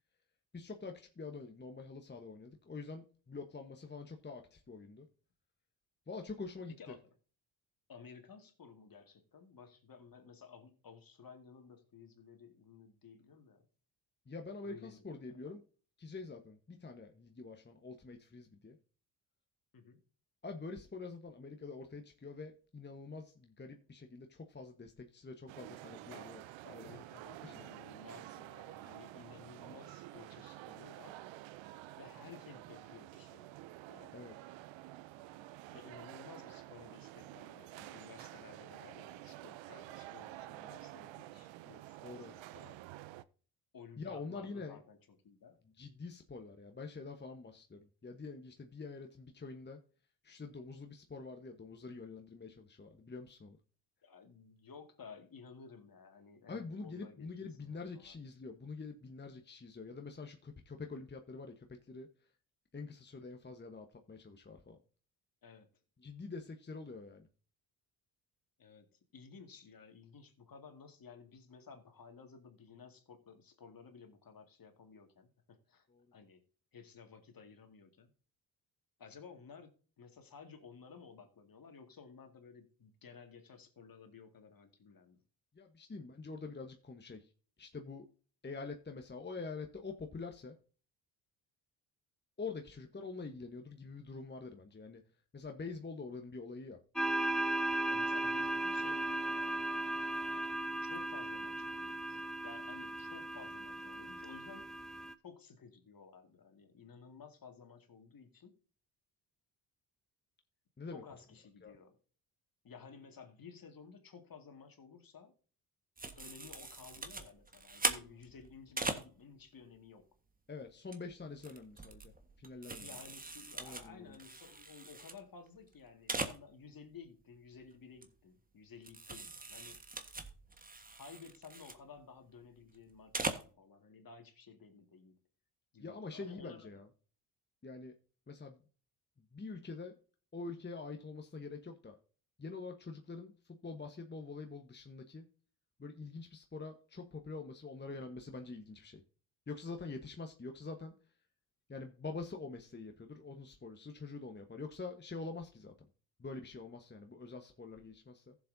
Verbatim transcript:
Biz çok daha küçük bir ada oynadık. Normal halı sahada oynadık. O yüzden bloklanması falan çok daha aktif bir oyundu. Valla çok hoşuma Peki gitti. A- Amerikan sporu mu gerçekten? Baş, ben, ben mesela Av- Avustralya'nın da frisbee'leri ünlü diyebiliyorum da. Ya ben Amerikan Öyle. sporu diye biliyorum. Ki şey zaten bir tane ligi var şu an Ultimate Frisbee diye. Hı hı. Abi böyle sporlar zaten Amerika'da ortaya çıkıyor ve inanılmaz garip bir şekilde çok fazla destekçisi ve çok fazla fanatiği oluyor. İnanılmaz ucuz. Türkiye yapıyoruz. Evet. Ve inanılmaz bir spor mesela. Üniversitelerde spor Doğru. Ya onlar Olimpiyatlarda yine zaten çok iyiler. ciddi sporlar ya. Ben şeyden falan bahsediyorum. Ya diyelim ki işte bir eyaletin bir köyünde işte domuzlu bir spor vardı ya domuzları yönlendirmeye çalışıyorlardı. Biliyor musun onu? Ya, yok da inanırım yani. Abi Hani bunu domuzlar gelip bunu gelip getirsinler binlerce kişi falan. izliyor. Bunu gelip binlerce kişi izliyor. Ya da mesela şu köpek, köpek olimpiyatları var ya köpekleri en kısa sürede en fazla ya da atlatmaya çalışıyorlar falan. Evet. Ciddi destekçileri oluyor yani. Evet. İlginç yani ilginç. Bu kadar nasıl yani biz mesela halihazırda bilinen sporla, sporlara bile bu kadar şey yapamıyorken Doğru. hani hepsine vakit ayıramıyorken acaba onlar mesela sadece onlara mı odaklanıyorlar yoksa onlar da böyle genel geçer sporlara da bir o kadar hakimler mi? Ya bir şey diyeyim mi? Bence orada birazcık konu şey. İşte bu eyalette mesela o eyalette o popülerse oradaki çocuklar onunla ilgileniyordur gibi bir durum vardır bence. Yani mesela beyzbol da oranın bir olayı ya. Ya mesela beyzbolda şey oluyordu ya. Çok fazla maç oluyormuş. Yani hani çok fazla maç oluyormuş. O yüzden çok sıkıcı diyorlardı. Hani inanılmaz fazla maç olduğu için Ne çok demek o az tam kişi olarak ya? gidiyor. Ya hani mesela bir sezonda çok fazla maç olursa önemi o kalmıyor ya mesela. Diyelim yüz ellinci maça gitmenin hiçbir önemi yok. Evet, son beş tanesi önemli sadece. Finaller önemli. Yani şu- a- Anladım aynen dedim. hani so- o, o kadar fazla ki yani yüz elliye gittin, yüz elli bire gittin, yüz elli ikiye gittin. Hani kaybetsen de o kadar daha dönebileceğin maç var falan. Hani daha hiçbir şey belli değil Ya gibi. ama şey Ama iyi bence onlar ya. Yani mesela bir ülkede o ülkeye ait olmasına gerek yok da genel olarak çocukların futbol, basketbol, voleybol dışındaki böyle ilginç bir spora çok popüler olması ve onlara yönelmesi bence ilginç bir şey. Yoksa zaten yetişmez ki. Yoksa zaten yani babası o mesleği yapıyordur. Onun sporcusu, çocuğu da onu yapar. Yoksa şey olamaz ki zaten. Böyle bir şey olmazsa yani bu özel sporlar gelişmezse.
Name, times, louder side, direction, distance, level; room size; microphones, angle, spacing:
voice 1, 0.5-5.1 6.1-7.0 14.3-15.6 16.0-18.8 20.4-26.4 26.7-27.0 27.4-27.6 34.1-34.3 42.0-42.3 44.0-44.8 45.8-49.8 50.2-53.6 56.5-62.1 62.7-64.8 66.0-67.3 75.9-76.1 85.5-87.3 87.6-88.1 88.4-90.6 92.4-95.0 95.3-96.8 110.8-111.0 111.6-111.8 120.5-122.1 122.4-122.9 123.6-124.2 135.8-136.9 137.6-138.0 138.3-138.6 139.3-140.0 140.3-142.0 142.4-145.3 145.8-149.0 149.5-151.0 151.7-155.9 156.2-158.4, left 4 dB, 20° left, 1.2 m, -46 dB
voice 2, 7.9-13.7 14.6-15.0 15.3-15.5 19.7-20.0 26.0-26.3 26.6-31.2 32.0-33.5 33.9-34.3 35.7-42.8 43.7-45.6 54.0-57.3 57.6-58.2 65.4-65.7 68.6-75.9 76.1-76.4 76.7-78.1 79.0-79.7 80.0-85.2 97.9-99.7 100.8-104.7 105.2-108.6 110.9-112.0 112.6-115.3 116.2-120.1 122.8-129.8 131.0-135.2 135.7-136.7, left 5 dB, 45° left, 2.1 m, -55 dB
sound 1, 25.5-43.2, right 15 dB, 75° right, 0.6 m, -50 dB
sound 2, 97.0-105.1, right 1 dB, ahead, 0.7 m, -36 dB
sound 3, 116.0-119.0 120.7-121.0 121.4-125.2 125.5-125.6 125.7-125.8 126.1-126.4 128.0-128.1 128.8-131.8 132.9-133.5, right 3 dB, 20° right, 1.4 m, -41 dB
15.0 x 7.3 x 2.7 m
supercardioid pair, 55°, 46 cm